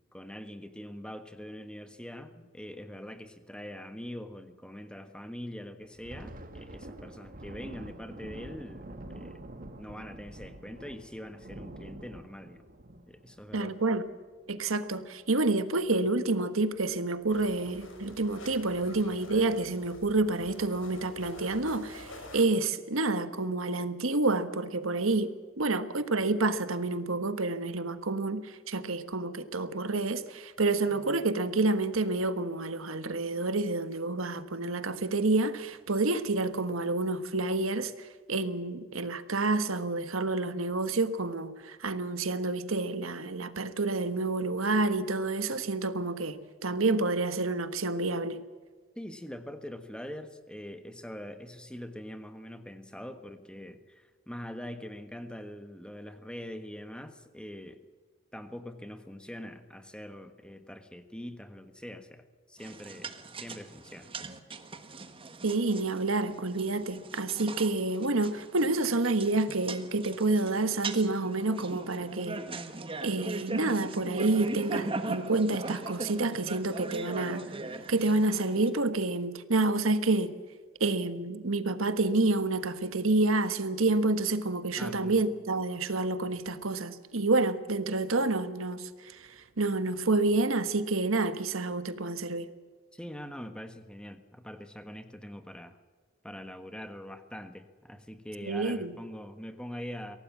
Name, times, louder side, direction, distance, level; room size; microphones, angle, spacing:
voice 1, 0.0-9.4 9.7-12.6 13.1-13.8 48.9-57.8 58.3-64.1 84.8-85.2 92.9-95.8 96.2-100.2, equal, 5° left, 1.4 m, -43 dB
Thunder, 5.8-14.9 15.2-15.5 15.8-16.1 16.7-17.2, right 1 dB, 45° right, 1.8 m, -47 dB
voice 2, 13.5-14.1 14.5-48.4 65.4-72.4 73.0-77.5 77.9-80.4 80.8-92.5 98.5-98.9, right 2 dB, 85° right, 1.4 m, -29 dB
sound 1, 17.3-22.4, left 2 dB, 70° left, 5.9 m, -48 dB
sound 2, 62.6-78.7, right 2 dB, 25° right, 1.4 m, -40 dB
23.5 x 17.5 x 7.4 m
head